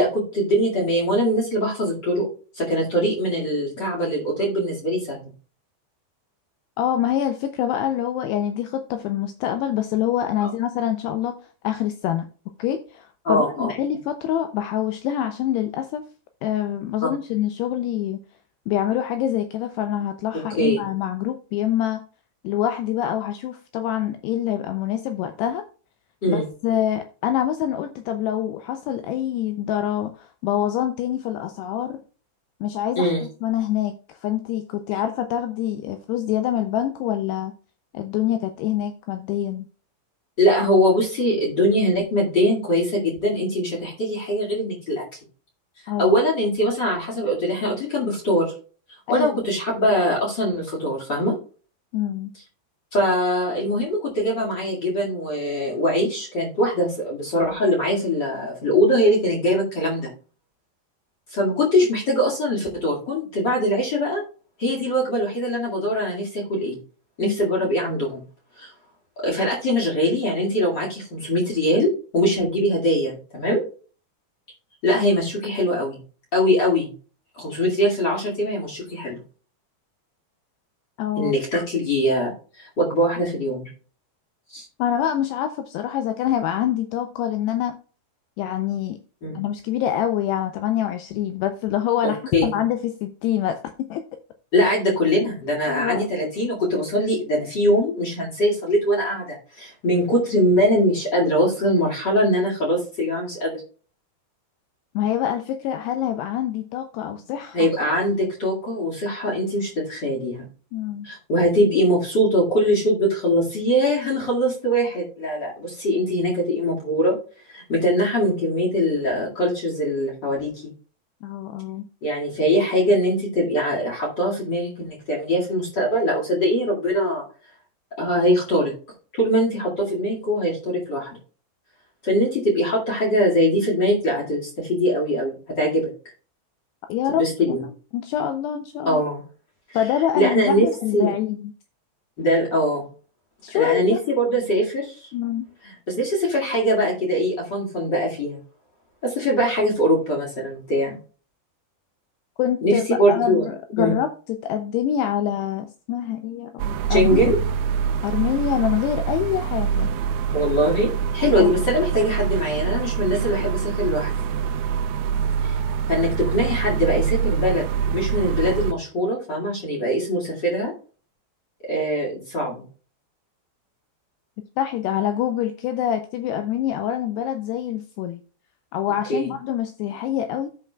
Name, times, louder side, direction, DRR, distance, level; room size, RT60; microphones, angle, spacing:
voice 1, 0.0-2.2 2.5-5.3 10.4-10.5 13.2-13.7 20.6-20.8 26.2-26.4 32.9-33.2 40.4-45.0 46.0-48.5 49.1-51.3 52.9-60.1 61.3-64.2 64.6-66.8 67.2-68.2 68.6-68.7 69.2-73.6 74.8-76.0 76.3-76.9 77.4-79.2 81.2-82.3 82.6-83.7 84.5-84.6 89.2-89.4 92.3-92.5 94.5-103.6 107.5-110.5 111.0-117.1 117.5-120.7 122.0-127.2 128.0-128.7 129.2-131.1 132.0-135.9 137.1-137.7 138.8-139.2 140.1-140.7 140.9-141.1 142.2-142.9 143.5-145.1 145.6-148.4 149.0-151.0 152.6-153.4 153.8-154.0 156.9-157.4 160.3-160.9 161.1-164.1 165.4-165.5 165.9-167.6 167.9-170.7 171.7-172.6 179.1-179.3, equal, 50° left, -3 dB, 1.3 m, -22 dB
voice 2, 6.8-11.4 11.6-12.3 12.6-16.0 16.4-18.2 18.7-22.0 22.4-25.6 26.3-32.0 32.6-37.5 37.9-39.7 45.9-46.2 49.1-49.5 51.9-52.3 67.2-67.4 81.0-81.3 84.8-87.8 88.4-89.0 89.3-94.0 95.7-96.1 105.0-107.7 110.7-111.1 121.2-121.8 136.9-137.2 137.9-139.0 139.7-141.5 143.4-144.0 145.1-145.5 152.4-154.1 154.4-157.2 158.0-159.9 161.3-161.5 174.6-178.2 178.7-180.5, left 11 dB, 85° left, 7 dB, 2.4 m, -25 dB
sound 1, 156.6-168.7, right 7 dB, 85° right, 2.2 m, -25 dB
14.5 x 5.8 x 2.3 m, 0.39 s
omnidirectional pair, 5.4 m